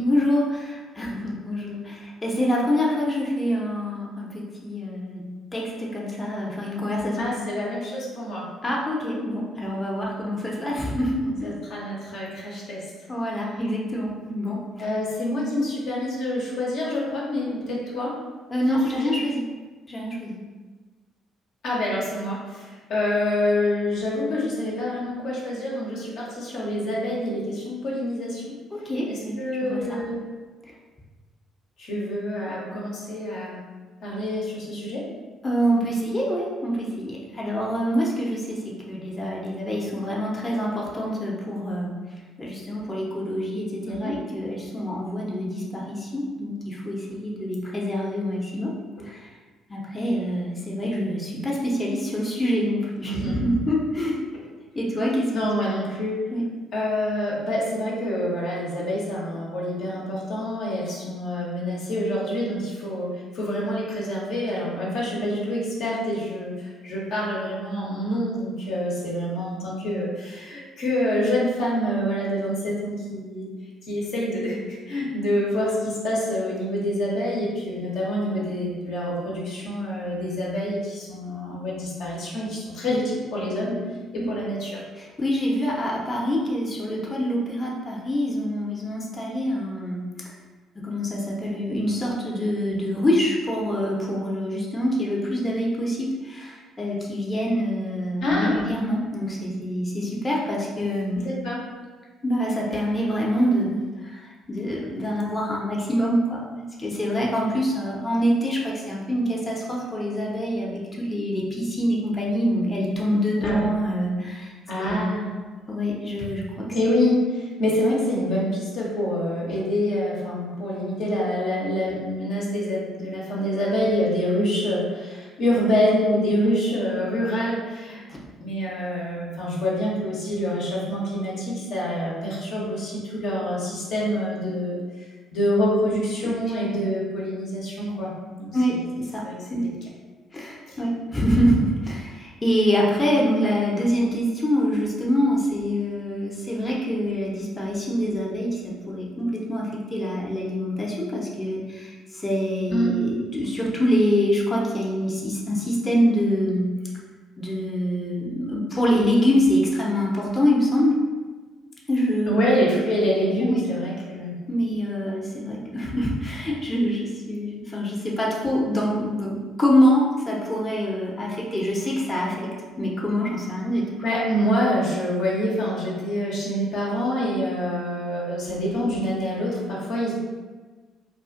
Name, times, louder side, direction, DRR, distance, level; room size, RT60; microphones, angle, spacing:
voice 1, 0.0-5.2 5.5-7.4 8.6-11.5 13.1-14.6 18.5-19.4 19.9-20.4 28.7-30.0 35.4-41.9 42.4-48.7 49.1-49.3 49.7-54.2 54.8-55.3 56.3-56.4 84.1-84.3 85.0-90.0 90.8-101.2 102.2-114.5 114.8-115.1 115.7-116.8 136.2-136.3 138.5-139.6 140.3-156.6 157.4-160.9 161.9-162.4 163.4-163.6 164.5-172.5 172.8-173.9, equal, 25° left, -4 dB, 0.6 m, -25 dB
voice 2, 7.2-8.5 11.4-12.9 14.8-18.2 18.7-19.1 21.6-28.6 29.1-30.2 31.8-33.6 34.0-35.1 43.9-44.2 53.0-53.4 55.3-56.2 56.7-73.5 73.8-83.8 84.1-84.8 98.2-98.6 101.2-101.6 113.4-113.7 114.7-115.3 116.7-128.0 128.4-134.8 135.3-138.1 138.4-138.8 139.2-139.8 140.7-140.8 152.7-153.0 162.2-164.3 174.0-180.1, left 1 dB, 60° left, -5 dB, 0.6 m, -26 dB
2.4 x 2.4 x 2.4 m, 1.3 s
hypercardioid pair, 45°, 0 cm